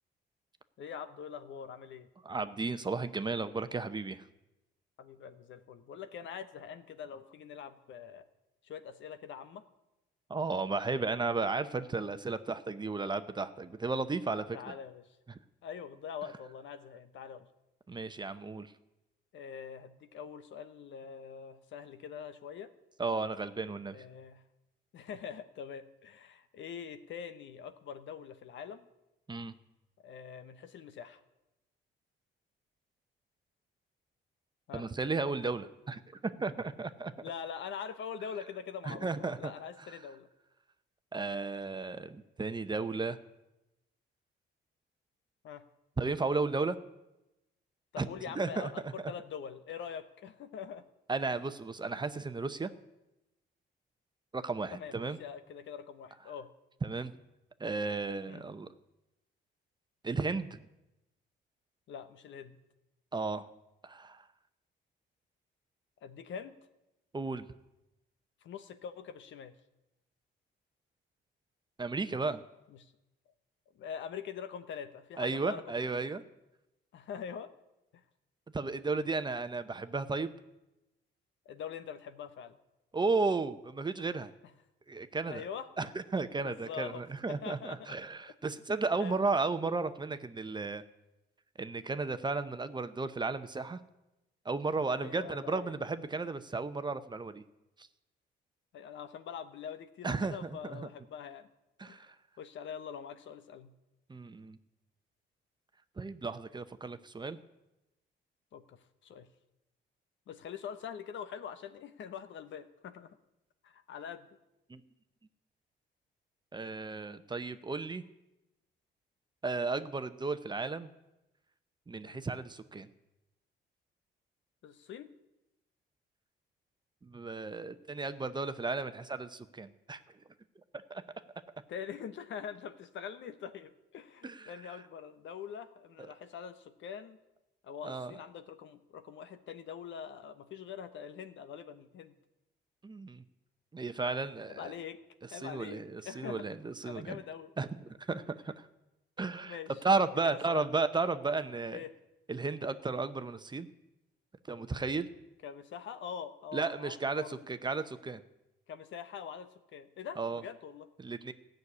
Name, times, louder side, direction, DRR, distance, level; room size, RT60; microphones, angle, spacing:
voice 1, 0.8-2.1 5.0-8.2 8.6-9.6 14.5-15.1 15.6-17.5 19.3-22.7 23.9-24.4 24.9-28.8 30.0-31.2 34.7-34.9 37.2-40.3 45.4-45.6 47.9-50.8 54.7-56.5 58.3-58.4 61.9-62.6 66.0-66.6 68.4-69.5 72.7-72.9 73.8-76.0 76.9-77.5 81.4-82.5 85.3-85.7 86.4-87.0 87.3-88.0 89.0-89.2 95.0-95.7 98.7-101.5 101.9-102.0 102.4-103.7 108.5-109.3 110.3-113.2 113.6-114.3 122.0-122.2 124.6-125.1 131.7-137.2 137.6-142.1 144.5-145.0 145.3-146.4 146.8-147.5 149.4-149.7 150.2-150.7 151.7-151.9 155.4-157.4 158.7-160.9, left 7 dB, 70° left, 11 dB, 1.0 m, -44 dB
voice 2, 2.2-4.2 10.3-14.7 15.3-15.4 17.9-18.7 23.0-24.0 29.3-29.5 34.7-37.1 38.9-39.5 41.1-43.2 46.0-46.8 48.0-48.1 48.3-48.7 51.1-52.7 54.3-55.2 56.8-57.1 57.6-58.7 60.0-60.6 63.1-63.5 63.8-64.3 67.1-67.5 71.8-72.4 75.2-76.2 78.5-80.3 82.9-84.3 84.9-85.4 85.8-90.8 91.6-93.8 94.4-97.4 97.8-97.9 100.0-100.8 101.8-102.1 104.1-104.6 106.0-107.4 114.7-114.8 116.5-118.0 119.4-120.9 121.9-122.9 127.0-130.0 130.9-131.0 134.2-134.5 136.0-136.1 137.8-138.2 142.8-143.2 143.7-144.7 145.4-147.2 147.6-148.7 149.2-151.8 152.3-153.7 154.5-155.1 156.5-158.2 160.2-160.4 161.0-161.3, right 3 dB, 20° right, 11 dB, 0.8 m, -34 dB
15.0 x 6.6 x 9.7 m, 0.96 s
cardioid pair, 90°, 20 cm